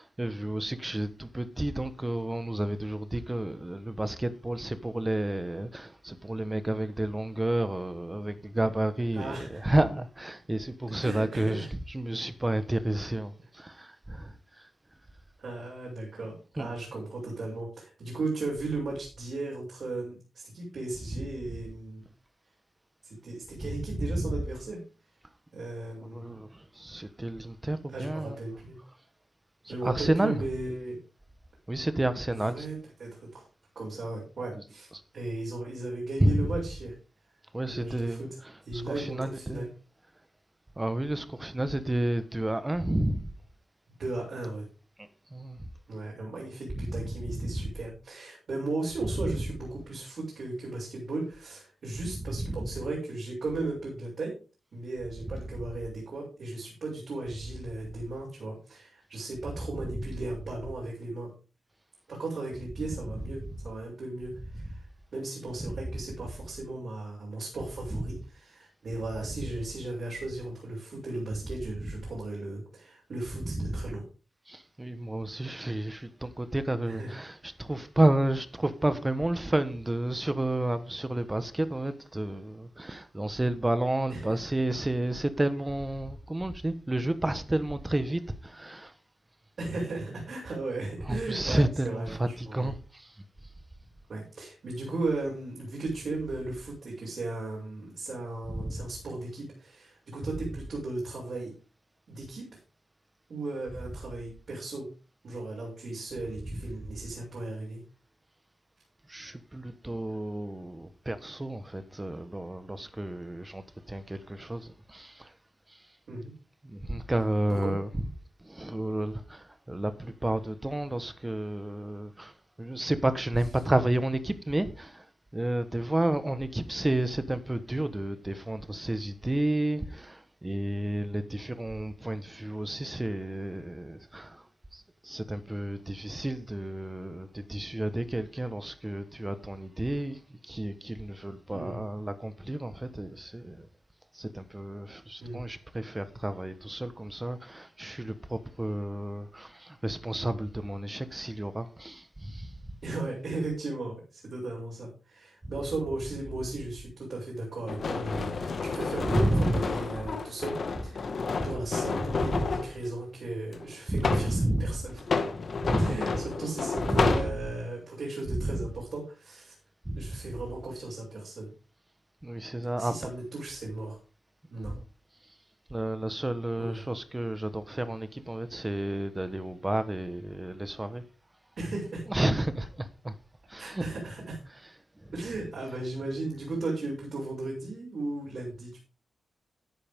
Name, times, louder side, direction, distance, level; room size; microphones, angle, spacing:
voice 1, 0.0-14.7 16.6-16.7 21.0-21.3 23.6-24.4 26.0-28.4 29.6-30.6 31.7-32.7 34.5-35.0 36.2-36.6 37.5-39.7 40.8-43.3 45.0-45.7 46.7-47.7 49.0-49.6 51.9-52.8 55.2-55.6 59.5-60.2 62.6-63.6 64.5-64.7 65.6-66.3 67.8-68.2 69.3-69.5 71.3-72.0 73.3-73.9 74.5-88.9 91.0-93.2 98.5-98.9 100.2-100.6 103.9-104.0 106.4-106.9 109.1-115.3 115.7-115.8 116.6-118.1 118.4-125.1 125.3-134.5 134.7-143.7 144.1-152.5 155.4-155.7 156.1-156.5 159.0-159.7 160.0-160.1 160.7-160.9 161.4-161.6 162.0-162.6 163.9-164.8 165.6-167.4 168.3-168.8 169.8-170.4 172.2-172.9 174.5-174.8 175.7-181.0 182.0-183.2 183.5-183.9 184.2-185.4, right 1 dB, 15° right, 1.3 m, -31 dB
voice 2, 9.1-9.6 11.0-11.7 15.4-20.2 20.4-22.0 23.0-24.8 25.5-26.4 27.9-28.8 29.7-31.0 32.4-33.5 33.8-36.9 37.7-38.3 38.7-39.7 44.0-44.7 45.9-54.3 54.7-61.3 62.1-64.9 65.1-74.0 76.9-77.1 84.1-84.4 89.6-92.7 94.1-101.5 102.1-102.5 103.3-104.9 105.2-107.8 116.1-116.3 117.5-117.7 141.5-141.9 145.2-145.5 152.8-161.2 161.4-165.0 165.8-169.5 170.0-171.5 172.8-174.0 174.5-174.8 176.6-176.9 181.6-182.0 183.6-184.4 185.1-188.8, right 2 dB, 60° right, 6.8 m, -36 dB
sound 1, 157.7-162.7 163.5-164.4 165.0-167.3, left 4 dB, 55° left, 1.9 m, -30 dB
13.5 x 9.8 x 3.7 m
cardioid pair, 95°, 0 cm